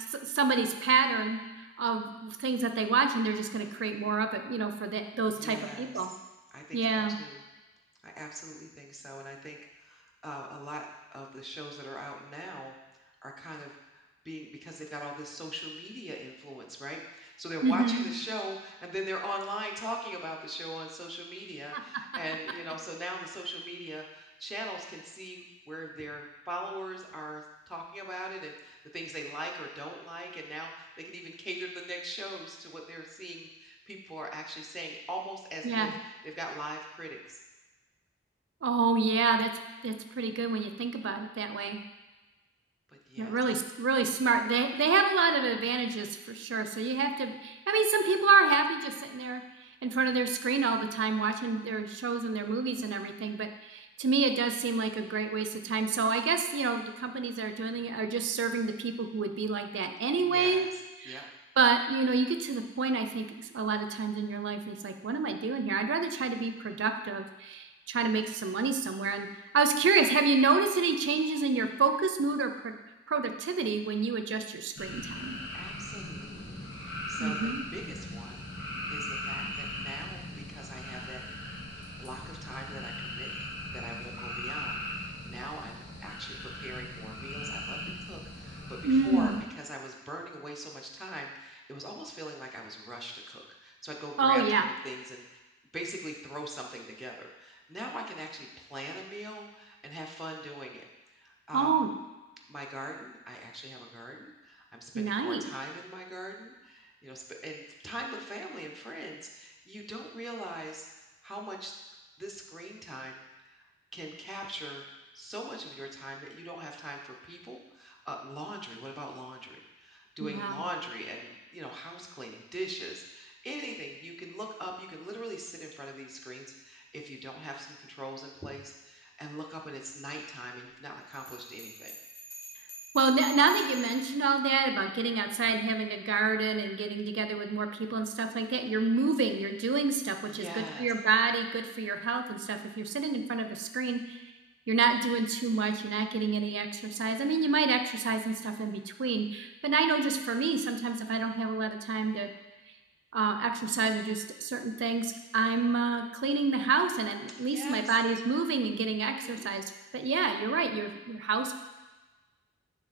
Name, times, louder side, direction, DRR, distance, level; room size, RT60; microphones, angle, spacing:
voice 1, 0.3-1.4 1.8-6.1 6.7-7.2 17.6-18.1 21.7-21.8 35.6-35.9 38.6-39.5 39.8-41.8 43.2-49.4 49.8-60.7 61.0-61.2 61.6-69.3 69.5-72.8 73.1-75.4 77.2-77.6 88.8-89.4 94.2-94.7 101.5-101.9 104.9-105.4 120.2-120.6 132.9-144.2 144.7-152.3 153.1-159.6 159.9-161.6, right 4 dB, 90° right, 8 dB, 0.5 m, -28 dB
voice 2, 5.3-6.0 6.5-7.4 8.0-10.9 11.1-37.4 42.9-43.4 60.3-61.2 75.5-78.4 78.9-81.5 82.0-83.3 83.7-95.4 95.7-100.8 101.1-101.9 102.5-111.7 112.2-113.2 113.5-113.6 113.9-114.8 115.1-131.9 140.3-140.9 157.5-157.8 159.0-159.5, right 1 dB, ahead, -2 dB, 0.7 m, -42 dB
sound 1, 74.8-89.4, left 1 dB, 90° left, 1.5 m, -39 dB
Bell, 131.1-134.1, right 1 dB, 15° left, 1.8 m, -46 dB
9.2 x 3.3 x 4.1 m, 1.2 s
head